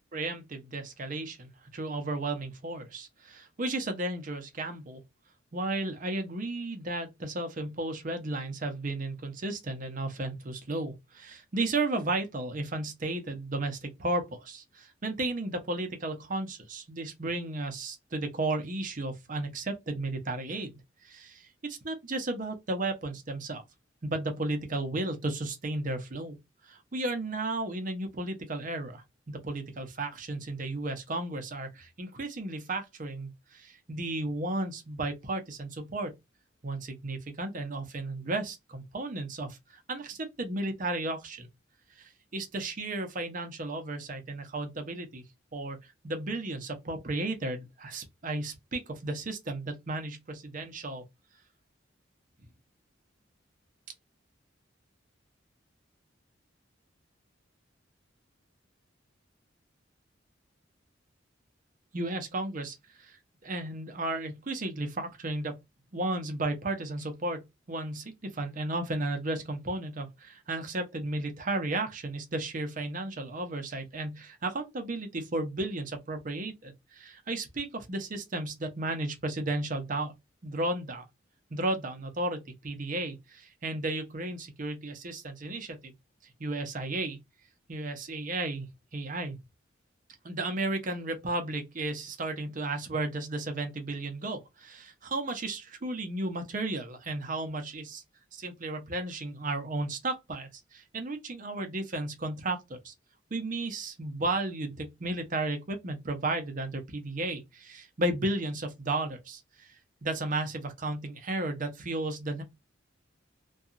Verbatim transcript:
preemptive de-escalation through overwhelming force, which is a dangerous gamble. While I agree that the self imposed red lines have been inconsistent and often too slow, they serve a vital, if unstated, domestic purpose. Maintaining the political conscience, this brings us to the core issue of unaccepted military aid. It's not just about the weapons themselves, but the political will to sustain their flow. We are now in a new political era. The political factions in the U S Congress are increasingly factoring the once bipartisan support. One significant and often addressed components of unaccepted military action is the sheer financial oversight and accountability for the billions appropriated. As I speak of the system that manage presidential U S Congress and are increasingly factoring the once bipartisan support. One significant and often unaddressed component of unaccepted military action is the sheer financial oversight and accountability for billions appropriated. I speak of the systems that manage presidential down, drawdown, drawdown authority (P D A) and the Ukraine Security Assistance Initiative (U S I A), U S A I, A I. The American Republic is starting to ask, where does the seventy billion go? How much is truly new material and how much is simply replenishing our own stockpiles, enriching our defense contractors? We misvalued the military equipment provided under P D A by billions of dollars. That's a massive accounting error that fuels the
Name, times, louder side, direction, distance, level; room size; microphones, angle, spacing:
voice 1, 0.1-5.0 5.5-23.6 24.0-26.4 26.6-36.1 36.6-41.5 42.0-45.2 45.5-45.8 46.0-51.0 61.9-62.8 63.4-65.6 65.9-67.4 67.7-80.1 80.4-81.0 81.5-85.9 86.4-87.2 87.7-89.4 90.2-98.0 98.3-102.9 103.3-109.7 110.0-112.4, right 2 dB, 45° right, 0.6 m, -34 dB
2.8 x 2.3 x 2.4 m
head